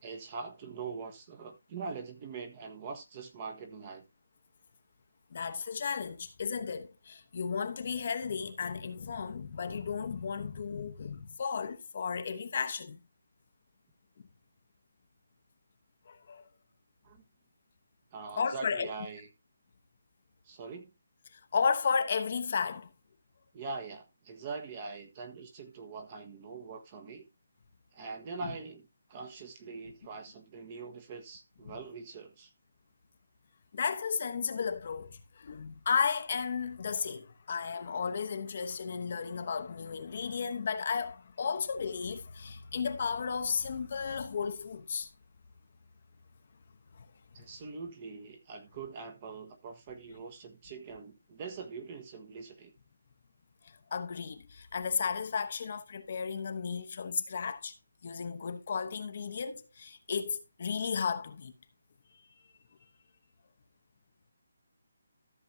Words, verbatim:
It's hard to know what's uh, you know, legitimate and what's just marketing hype. That's the challenge, isn't it? You want to be healthy and informed, but you don't want to fall for every fashion. Uh, Or for exactly. every, I sorry. or for every fad. Yeah, yeah, exactly. I tend to stick to what I know work for me, and then I consciously try something new if it's well researched. That's a sensible approach. I am the same. I am always interested in learning about new ingredients, but I also believe in the power of simple whole foods. Absolutely, a good apple, a perfectly roasted chicken. There's a beauty in simplicity. Agreed. And the satisfaction of preparing a meal from scratch using good quality ingredients, it's really hard to beat.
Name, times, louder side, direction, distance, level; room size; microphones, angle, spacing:
voice 1, 0.0-4.0 10.8-10.9 17.0-17.2 18.1-19.3 20.4-20.9 23.5-27.3 27.9-32.5 47.3-52.7, right 4 dB, 25° right, 1.3 m, -43 dB
voice 2, 5.3-13.0 16.1-16.4 18.4-18.9 21.3-22.9 28.4-28.5 31.7-31.8 33.7-35.1 35.4-45.1 53.9-57.7 58.0-61.5, left 6 dB, 40° left, 1.0 m, -34 dB
13.5 x 6.9 x 2.8 m
hypercardioid pair, 170°, 0 cm